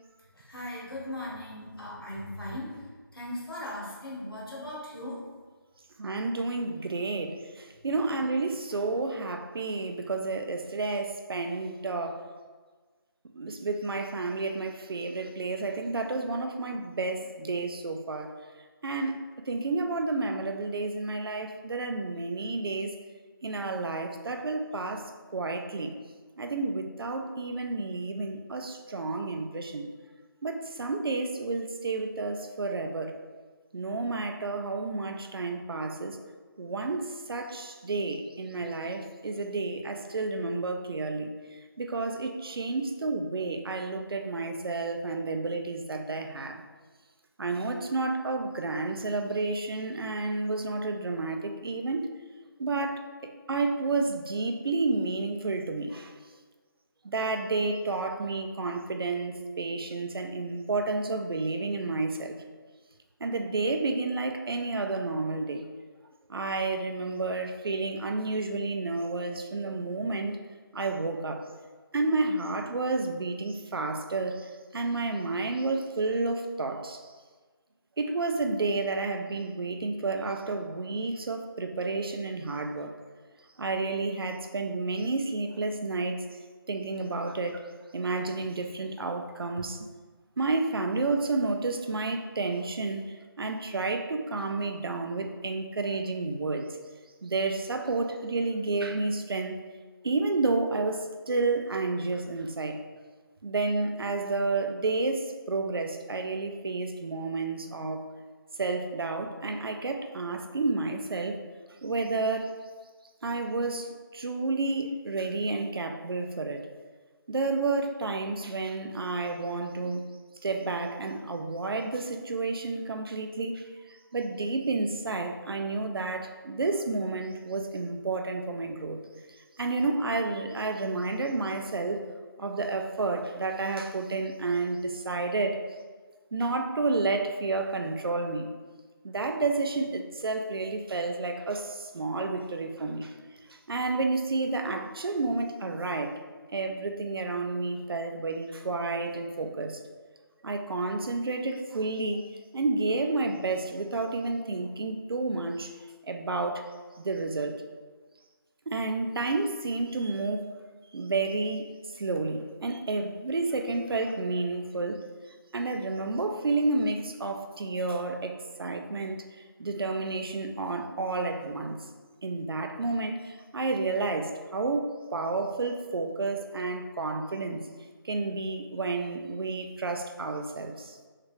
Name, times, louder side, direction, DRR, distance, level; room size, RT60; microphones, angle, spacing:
voice 1, 0.5-2.7 3.1-5.2, left 1 dB, 75° left, -5 dB, 1.2 m, -38 dB
voice 2, 6.0-12.3 13.3-18.4 18.8-23.0 23.4-25.9 26.4-29.9 30.4-33.1 33.7-36.2 36.6-46.6 47.4-52.1 52.6-56.1 57.0-62.4 63.2-65.6 66.3-70.4 70.7-71.4 71.9-77.1 78.0-83.0 83.6-86.4 86.7-87.7 87.9-89.9 90.4-96.8 97.2-99.6 100.0-102.9 103.4-108.1 108.6-111.4 111.8-112.6 113.2-116.7 117.3-120.1 120.4-129.0 129.3-132.0 132.4-135.7 136.3-138.6 139.0-143.1 143.5-146.2 146.5-149.8 150.4-156.6 157.0-157.6 158.7-160.6 160.9-165.0 165.5-171.9 172.2-177.6 178.0-181.1, right 3 dB, 80° right, 5 dB, 0.4 m, -30 dB
3.2 x 3.2 x 2.4 m, 1.4 s
figure-of-eight pair, 180°, 12 cm